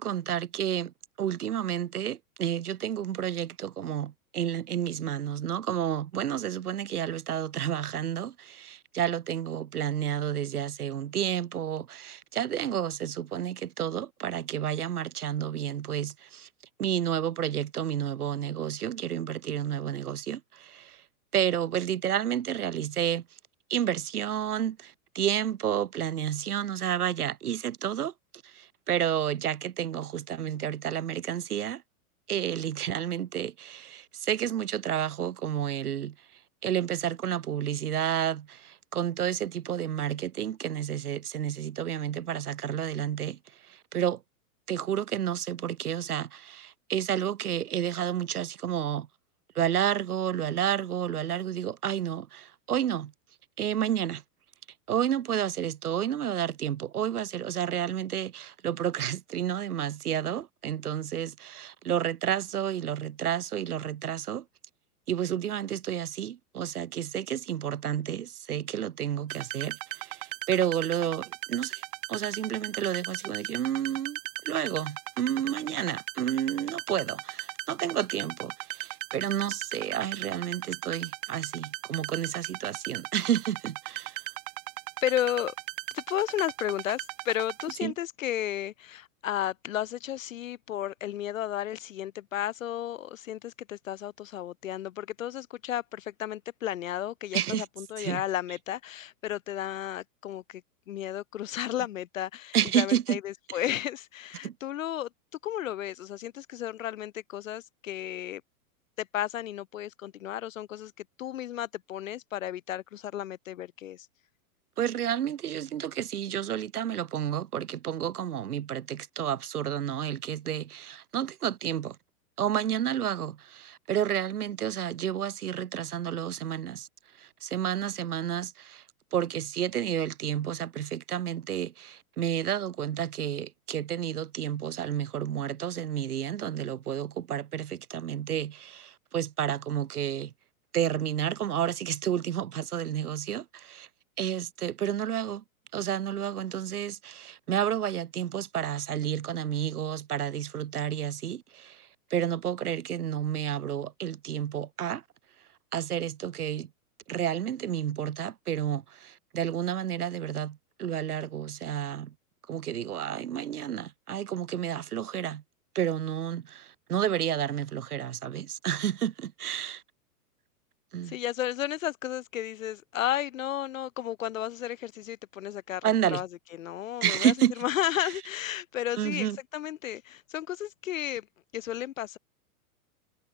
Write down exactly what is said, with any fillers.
contar que últimamente, eh, yo tengo un proyecto como en en mis manos, ¿no? Como, bueno, se supone que ya lo he estado trabajando, ya lo tengo planeado desde hace un tiempo, ya tengo, se supone que todo para que vaya marchando bien, pues, mi nuevo proyecto, mi nuevo negocio. Quiero invertir en un nuevo negocio, pero, pues, literalmente realicé inversión, tiempo, planeación, o sea, vaya, hice todo, pero ya que tengo justamente ahorita la mercancía, eh, literalmente sé que es mucho trabajo como el el empezar con la publicidad, con todo ese tipo de marketing que necese se necesita obviamente para sacarlo adelante, pero te juro que no sé por qué, o sea, es algo que he dejado mucho así como lo alargo, lo alargo, lo alargo y digo: "Ay no, hoy no, eh, mañana". Hoy no puedo hacer esto, hoy no me va a dar tiempo, hoy va a ser, o sea, realmente lo procrastino demasiado, entonces lo retraso y lo retraso y lo retraso. Y pues últimamente estoy así, o sea, que sé que es importante, sé que lo tengo que hacer, pero lo, no sé, o sea, simplemente lo dejo así como de que, mm, luego, mm, mañana, mm, no puedo, no tengo tiempo, pero no sé, ay, realmente estoy así, como con esa situación. Pero, ¿te puedo hacer unas preguntas? Pero, ¿tú Sí. sientes que, ah, lo has hecho así por el miedo a dar el siguiente paso, o sientes que te estás autosaboteando? Porque todo se escucha perfectamente planeado, que ya estás a punto de llegar Sí. a la meta, pero te da como que miedo cruzar la meta y saber qué hay después. ¿Tú lo tú cómo lo ves? O sea, ¿sientes que son realmente cosas que te pasan y no puedes continuar, o son cosas que tú misma te pones para evitar cruzar la meta y ver qué es? Pues realmente yo siento que sí, yo solita me lo pongo, porque pongo como mi pretexto absurdo, ¿no? El que es de, no tengo tiempo, o mañana lo hago, pero realmente, o sea, llevo así retrasándolo semanas, semanas, semanas, porque sí he tenido el tiempo, o sea, perfectamente me he dado cuenta que, que he tenido tiempos a lo mejor muertos en mi día en donde lo puedo ocupar perfectamente, pues para como que terminar, como ahora sí que este último paso del negocio. Este, pero no lo hago, o sea, no lo hago. Entonces, me abro, vaya, tiempos para salir con amigos, para disfrutar y así, pero no puedo creer que no me abro el tiempo a hacer esto que realmente me importa, pero de alguna manera de verdad lo alargo, o sea, como que digo: "Ay, mañana", ay, como que me da flojera, pero no no debería darme flojera, ¿sabes? Mm. Sí, ya son son esas cosas que dices: "Ay, no, no", como cuando vas a hacer ejercicio y te pones a cada rato Ándale. trabas de que: "No, me voy a sentir mal". Pero sí, Ujú. exactamente. Son cosas que que suelen pasar.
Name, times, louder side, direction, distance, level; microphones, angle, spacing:
voice 1, 0.0-16.5 16.8-21.0 21.3-23.2 23.7-28.1 28.4-31.8 32.3-36.2 36.6-44.2 44.7-49.1 49.6-53.1 53.6-54.2 54.9-64.5 65.1-71.8 72.1-74.2 74.4-84.2 87.8-87.9 97.3-97.7 98.0-98.2 102.5-103.2 103.5-103.6 104.4-104.6 114.8-122.0 122.4-126.9 127.2-128.8 129.1-140.3 140.7-143.9 144.2-145.4 145.7-155.0 155.7-156.7 157.1-162.1 162.5-165.4 165.8-169.8 170.9-171.2 175.8-176.2 177.0-177.5 179.0-179.4, right 10 dB, 75° right, 5.3 m, -30 dB
sound 1, 69.3-87.7, right 19 dB, 35° right, 4.8 m, -37 dB
voice 2, 85.0-85.5 85.9-100.6 100.9-105.1 105.4-108.4 109.0-110.9 111.2-114.1 171.1-176.3 176.6-177.3 177.6-179.3 179.5-181.2 181.5-182.2, left 12 dB, 60° left, 1.1 m, -33 dB
supercardioid pair, 180°, 45 cm